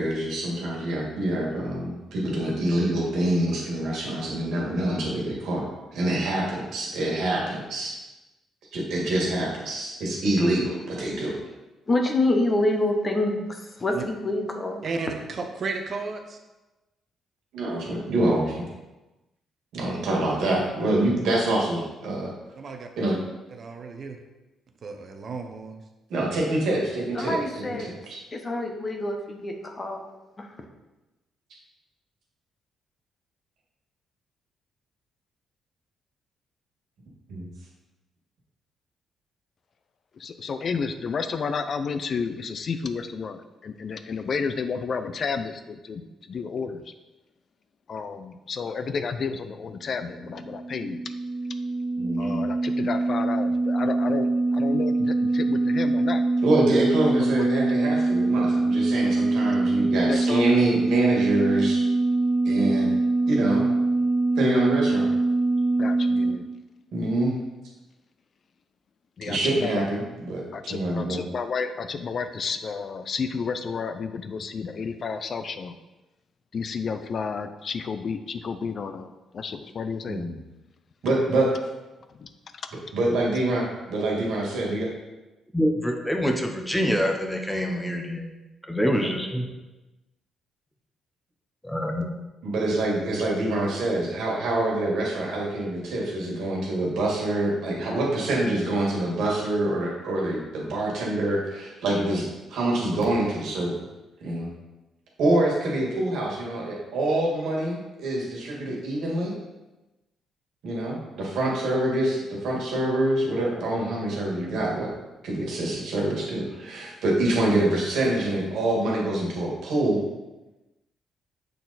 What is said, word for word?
There's just sometimes you have, you have um, people doing illegal things in restaurants and they never know until they get caught. And it happens. It happens. It just happens. It's illegal, but they do it. What you mean illegal things? What's illegal? And credit cards? No, you always. No, I'm talking about that. Well, you, that's also, uh, somebody got you know, that I already hear for uh, Longhorns. No, take me tips. Take me tips. Somebody said it's only legal if you get caught. So, so English, the restaurant I, I went to is a seafood restaurant, and, and, the, and the waiters, they walk around with tablets to, to, to do the orders. Um, so everything I did was on the on the tablet when I, when I paid, uh, and I tipped the guy five dollars. But I don't I don't I don't know if the tip went to him or not. Well, tip is that they have to. I'm just saying sometimes you got scamming managers, and you know they own a restaurant. Gotcha. Yeah. Mm-hmm. Yeah, I took, happen, but, I, took, you know, I took my wife. I took my wife to uh, seafood restaurant. We went to go see the eighty-five South Show. D C Young Fly, Chico Beat, Chico Beat on it. That shit was funny as hell. But but but like D-Ron, but like D-Ron said, we got, they went to Virginia after they came here, because they was just. Uh, but it's like it's like D-Ron says. How how are the restaurant allocating the tips? Is it going to the busser? Like how, what percentage is going to the busser or or the, the bartender? Like is how much is going to the server? You know. Or it could be a pool house, you know, if all the money is distributed evenly, you know, the front server gets, the front servers, whatever, I don't know how many servers you got, but could be assistant servers too. But each one get a percentage, and if all money goes into a pool,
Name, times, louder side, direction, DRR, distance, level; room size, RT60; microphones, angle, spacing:
voice 1, 0.0-5.6 5.9-7.9 8.7-11.3 17.5-18.6 19.7-22.3 23.0-23.2 26.1-28.2 37.3-37.5 52.0-52.4 56.4-61.8 62.5-62.9 63.3-63.7 64.4-65.1 66.9-67.3 69.2-70.0 70.3-71.2 80.1-80.3 81.0-81.5 82.9-84.9 88.9-89.1 92.4-103.7 104.2-104.5 105.2-109.3 110.6-114.9 115.2-120.0, right 1 dB, 75° right, -2 dB, 1.9 m, -26 dB
voice 2, 11.9-14.8 27.1-27.9 28.3-30.0 30.4-30.5, left 1 dB, 30° left, 3 dB, 0.9 m, -26 dB
voice 3, 14.8-16.4 22.5-23.2 23.5-24.2 24.8-25.8, right 4 dB, 50° right, 5 dB, 0.7 m, -34 dB
voice 4, 40.1-46.9 47.9-51.0 52.2-56.3 57.0-57.9 58.9-59.0 60.1-60.5 65.8-66.5 69.2-69.8 70.5-75.8 76.5-80.2 82.1-82.3, left 5 dB, 50° left, 9 dB, 0.4 m, -31 dB
sound 1, 50.1-66.3, right 2 dB, 20° right, 1.1 m, -23 dB
voice 5, 85.5-88.3 88.7-89.5 91.6-92.1, equal, 5° left, 2 dB, 0.9 m, -25 dB
6.6 x 4.0 x 4.1 m, 1.1 s
cardioid pair, 90°, 0 cm